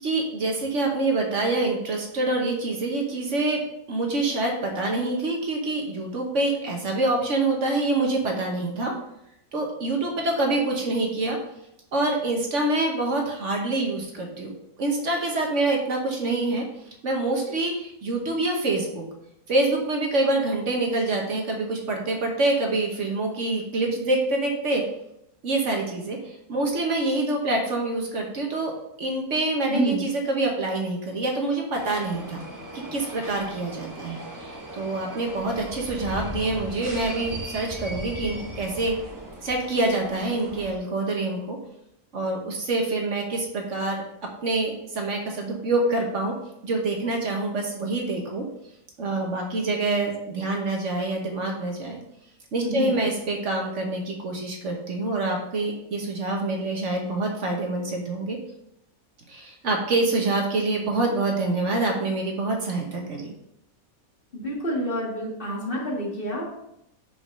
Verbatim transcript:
जी, जैसे कि आपने ये बताया इंटरेस्टेड और ये चीज़ें ये चीज़ें मुझे शायद पता नहीं थी क्योंकि यूट्यूब पे ऐसा भी ऑप्शन होता है ये मुझे पता नहीं था। तो यूट्यूब पे तो कभी कुछ नहीं किया और इंस्टा मैं बहुत हार्डली यूज़ करती हूँ। इंस्टा के साथ मेरा इतना कुछ नहीं है। मैं मोस्टली यूट्यूब या फ़ेसबुक, फ़ेसबुक में भी कई बार घंटे निकल जाते हैं, कभी कुछ पढ़ते-पढ़ते, कभी फ़िल्मों की क्लिप्स देखते-देखते, ये सारी चीज़ें। मोस्टली मैं यही दो प्लेटफ़ॉर्म यूज़ करती हूँ, तो इन पे मैंने ये हुँ। चीज़ें कभी अप्लाई नहीं करी या तो मुझे पता नहीं था कि किस प्रकार किया जाता है। तो आपने बहुत अच्छे सुझाव दिए मुझे, मैं अभी सर्च करूँगी कि कैसे सेट किया जाता है इनके एल्गोरिदम को और उससे फिर मैं किस प्रकार अपने समय का सदुपयोग कर पाऊँ, जो देखना चाहूँ बस वही देखूँ। अ, बाकी जगह ध्यान ना जाए या दिमाग ना जाए। निश्चय ही मैं इस पे काम करने की कोशिश करती हूँ और आपके ये सुझाव मेरे लिए शायद बहुत फ़ायदेमंद सिद्ध होंगे। आपके इस सुझाव के लिए बहुत-बहुत धन्यवाद। आपने मेरी बहुत सहायता करी। बिल्कुल और बिल आज़मा कर देखिए आप।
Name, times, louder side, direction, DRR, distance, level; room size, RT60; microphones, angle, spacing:
voice 1, 0.0-3.6 3.9-8.9 9.5-11.4 11.9-14.5 14.8-16.6 17.0-19.0 19.5-24.8 25.4-28.7 29.0-32.4 32.9-38.9 39.4-41.6 42.1-44.0 44.4-46.3 46.6-48.4 49.0-52.0 52.5-58.4 59.3-63.3, right 2 dB, 55° right, 1 dB, 1.3 m, -26 dB
voice 2, 29.7-30.0 52.6-53.0 64.3-66.5, equal, 40° left, -4 dB, 2.0 m, -28 dB
PA and arrival, 31.7-40.8, equal, 15° right, 0.8 m, -38 dB
5.2 x 4.7 x 5.2 m, 0.79 s
omnidirectional pair, 1.5 m